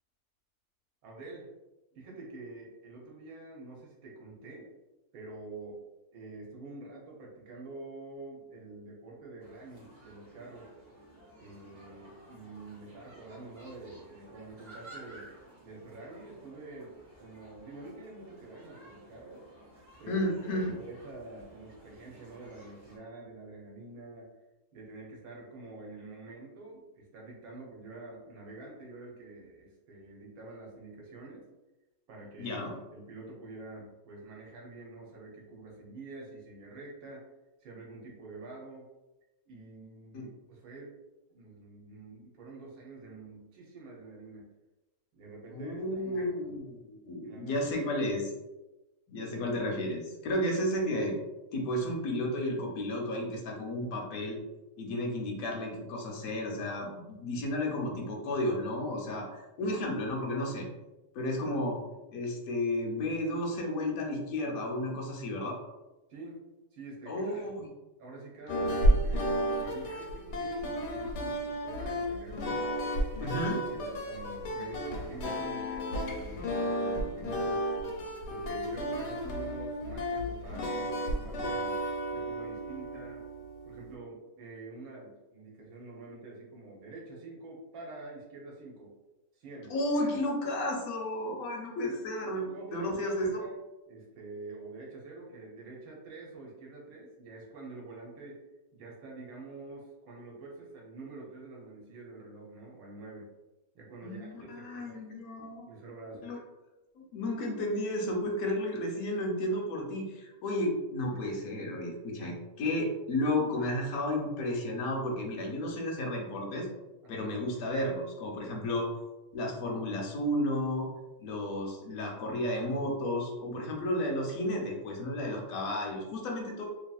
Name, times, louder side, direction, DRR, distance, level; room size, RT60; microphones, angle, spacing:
voice 1, 1.0-1.5 1.9-4.7 5.1-5.8 6.1-10.7 11.4-15.3 15.6-19.4 20.0-20.2 20.5-24.3 24.7-31.4 32.1-37.2 37.6-38.9 39.5-41.0 41.3-44.4 45.1-46.5 47.2-47.9 59.6-59.7 66.1-66.4 66.7-67.4 68.0-72.6 73.2-77.6 78.3-81.8 82.1-83.2 83.6-88.9 89.4-89.7 91.8-92.0 92.4-92.9 93.2-93.5 93.9-98.4 98.7-103.3 103.7-105.0 105.7-106.3 117.0-117.2, right 3 dB, 65° right, -2 dB, 1.0 m, -47 dB
sound 1, 9.4-23.0, right 1 dB, 25° right, 0.6 m, -54 dB
voice 2, 20.1-20.8 32.4-32.7 40.1-40.3 45.5-48.3 49.1-51.2 51.5-54.4 54.8-60.7 61.1-61.8 62.1-65.6 67.1-67.7 68.8-68.9 73.2-73.6 89.7-92.4 92.7-93.4 104.0-105.7 106.2-106.4 106.9-116.7 117.1-118.9 119.3-120.9 121.2-126.6, left 1 dB, 70° left, 0 dB, 0.9 m, -32 dB
sound 2, 68.5-83.9, equal, 90° left, 1.2 m, -32 dB
2.7 x 2.6 x 2.3 m, 1.0 s
omnidirectional pair, 1.8 m